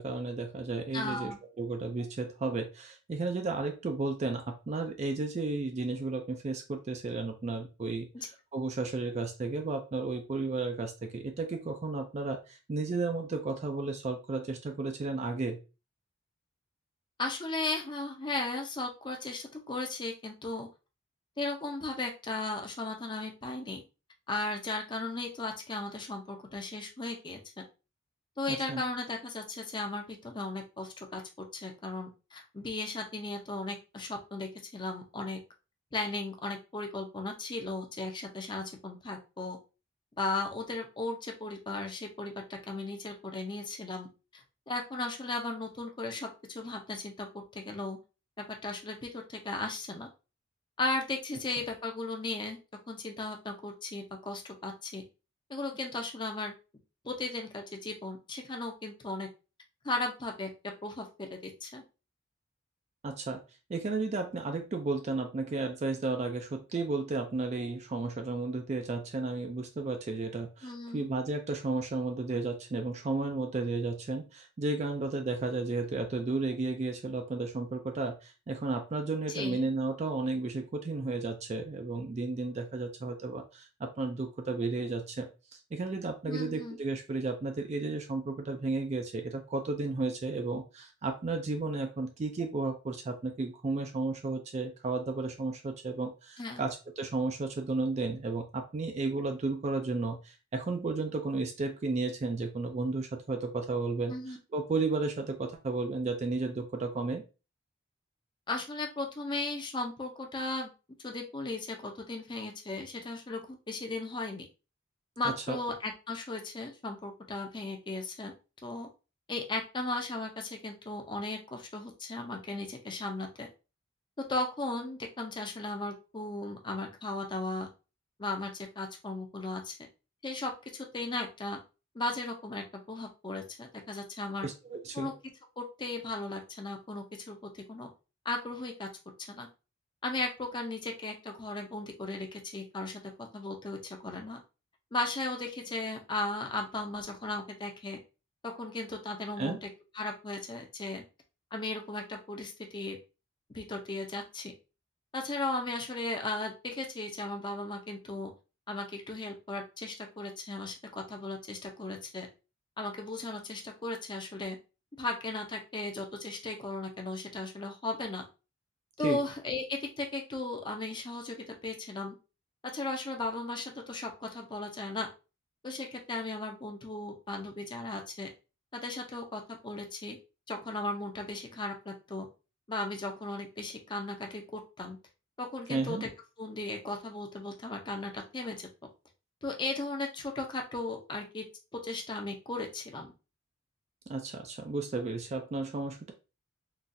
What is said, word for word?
কারণে দেখা যায় এই যে, যে ও। সম্পর্কটা বিচ্ছেদ হবে। এখানে যদি আরেকটু বলতেন আপনার এই যে, যে এই জিনিসগুলো আপনি ফেস করতেছিলেন আপনার ওই জি। হবু শাশুড়ির কাছ থেকে বা আপনার ওই পরিবারের কাছ থেকে, এটা কি কখনো আপনারা নিজেদের মধ্যে কথা বলে সলভ করার চেষ্টা করেছিলেন আগে? আসলে হা হ্যাঁ, সলভ করার চেষ্টা তো করেছি। কিন্তু এরকমভাবে একটা সমাধান আমি পাইনি। আর যার কারণেই তো আজকে আমাদের সম্পর্কটা শেষ হয়ে গিয়েছে। তো এটার আচ্ছা। কারণে দেখা যাচ্ছে যে আমার ভিতরে অনেক কষ্ট কাজ করছে। কারণ বিয়ে-শাদী নিয়ে তো অনেক স্বপ্ন দেখেছিলাম, অনেক প্ল্যানিং, অনেক পরিকল্পনা ছিল যে একসাথে সারা জীবন থাকবো। বা ওদের ওর যে পরিবার, সেই পরিবারটাকে আমি নিজের করে নিয়েছিলাম। এখন আসলে আবার নতুন করে সবকিছু ভাবনা চিন্তা করতে গেলেও ব্যাপারটা আসলে ভিতর থেকে আসছে না। আর দেখছি যে আচ্ছা। এই ব্যাপারগুলো নিয়ে যখন চিন্তা-ভাবনা করছি বা কষ্ট পাচ্ছি, এগুলো কিন্তু আসলে আমার প্রতিদিনকার যে জীবন, সেখানেও কিন্তু অনেক খারাপভাবে একটা প্রভাব ফেলে দিচ্ছে। আচ্ছা, এখানে যদি আপনি আরেকটু বলতেন আপনাকে অ্যাডভাইস দেওয়ার আগে সত্যিই বলতে আপনার এই সমস্যাটার মধ্য দিয়ে যাচ্ছেন আমি বুঝতে পারছি যে এটা হুম। খুবই বাজে একটা সমস্যার মধ্য দিয়ে যাচ্ছেন এবং সময়ের মধ্যে দিয়ে যাচ্ছেন। যেই কারণটাতে দেখা যায় যেহেতু এত দূর এগিয়ে গিয়েছিল আপনাদের সম্পর্কটা, এখন আপনার জন্য এটা জি। মেনে নেওয়াটাও অনেক বেশি কঠিন হয়ে যাচ্ছে এবং দিন, দিন দেখা যাচ্ছে হয়তোবা আপনার দুঃখটা বেড়েই যাচ্ছে। এখানে যদি আপনাকে হুম, যদি হুম। একটু জিজ্ঞেস করি যে আপনাদের এই যে, যে সম্পর্কটা ভেঙে গিয়েছে এটা কতদিন হয়েছে? এবং আপনার জীবনে এখন কি, কি প্রভাব পড়ছে? আপনার কি ঘুমে সমস্যা হচ্ছে, খাবার-দাবারে সমস্যা হচ্ছে এবং হ্যাঁ। কাজ করতে সমস্যা হচ্ছে দৈনন্দিন? এবং আপনি এগুলা দূর করার জন্য এখন পর্যন্ত কোনো স্টেপ কি নিয়েছেন যে কোনো বন্ধুর সাথে হয়তো কথা বলবেন হুম, হুম। বা পরিবারের সাথে কথা বলবেন যাতে নিজের দুঃখটা কমে? আসলে প্রথম এই সম্পর্কটা যদি বলি যে কতদিন ভেঙেছে, সেটা আসলে খুব বেশি দিন হয়নি। মাত্র আচ্ছা। এক মাস হয়েছে সম্পর্কটা ভেঙে গিয়েছে। তো এই একটা মাস আমার কাছে কিন্তু অনেক কষ্ট হচ্ছে আমাকে নিজেকে সামলাতে। তো তখন দেখলাম যে আসলে আমার ঘুম, আমার খাওয়া-দাওয়া বা আমার যে কাজকর্মগুলো আছে, সেই সবকিছুতেই না একটা বাজে রকমের একটা প্রভাব পড়েছে। দেখা যাচ্ছে আমার বুঝতে পেরেছি। কোন কিছু করতেই ভালো লাগছে না। কোন কিছুর প্রতি কোন আগ্রহই কাজ করছে না। আমি এক প্রকার নিজেকে একটা ঘরে বন্দি করে রেখেছি। কারো সাথে কথা বলতেও ইচ্ছা করে না। বাসায়ও দেখি যে আ আব্বা-আম্মা যখন আমাকে দেখে, তখন কিন্তু তাদেরও হ্যাঁ? মনটা একটু খারাপ হয়ে যায় যে আমি এরকম একটা পরিস্থিতির ভিতর দিয়ে যাচ্ছি। তাছাড়াও আমি আসলে আ দেখেছি যে আমার বাবা-মা কিন্তু আমাকে একটু হেল্প করার চেষ্টা করেছে। আমার সাথে কথা বলার চেষ্টা করেছে। আমাকে বোঝানোর চেষ্টা করেছে আসলে ভাগ্যে না থাকলে যত চেষ্টাই করো না কেন সেটা আসলে হবে না। তো ঠিক। এ এদিক থেকে একটু আমি সহযোগিতা পেয়েছিলাম। তাছাড়া আসলে বাবা-মার সাথে তো সব কথা বলা যায় না। তো সেক্ষেত্রে আমি আমার বন্ধু-বান্ধবী যারা আছে, তাদের সাথেও কথা বলেছি। যখন আমার মনটা বেশি খারাপ লাগতো বা আমি যখন অনেক বেশি কান্নাকাটি করতাম, তখন হ্যাঁ, কিন্তু হ্যাঁ। ওদেরকে ফোন দিয়ে কথা বলতে, বলতে আমার কান্নাটা থেমে যেত। তো এ ধরনের ছোটখাটো আরকি প্রচেষ্টা আমি করেছিলাম। আচ্ছা, আচ্ছা বুঝতে পেরেছি আপনার সমস্যাটা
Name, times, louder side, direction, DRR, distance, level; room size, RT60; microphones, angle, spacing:
voice 1, 0.0-15.6 28.5-28.8 63.0-63.4 63.7-107.2 115.2-115.6 134.4-135.1 149.4-149.6 169.0-169.2 185.7-186.0 194.1-196.1, right 3 dB, 35° right, 5 dB, 0.3 m, -33 dB
voice 2, 0.9-1.4 8.1-8.3 17.2-20.7 21.4-23.8 24.3-27.6 28.4-35.4 35.9-39.6 40.2-44.1 44.3-47.3 47.5-48.0 48.4-50.1 50.8-52.6 52.9-55.0 55.5-56.5 57.0-59.3 59.8-61.8 70.6-71.0 79.3-79.7 86.2-86.8 96.4-96.6 104.1-104.4 108.5-110.7 111.0-114.5 115.2-118.3 118.6-118.9 119.3-123.5 124.2-127.7 128.2-129.8 130.2-131.6 131.9-134.5 134.9-135.1 135.6-137.9 138.2-138.9 139.2-139.5 140.0-144.4 144.9-148.0 148.4-149.7 149.9-151.0 151.5-153.0 153.5-154.5 155.1-158.3 158.7-162.3 162.8-164.6 165.0-168.2 169.0-172.1 172.6-175.1 175.6-178.3 178.7-180.2 180.5-182.3 182.7-185.0 185.4-186.1 186.4-188.7 189.4-191.5 191.7-193.1, left 2 dB, 25° left, 4 dB, 0.5 m, -36 dB
3.9 x 2.4 x 2.6 m, 0.31 s
head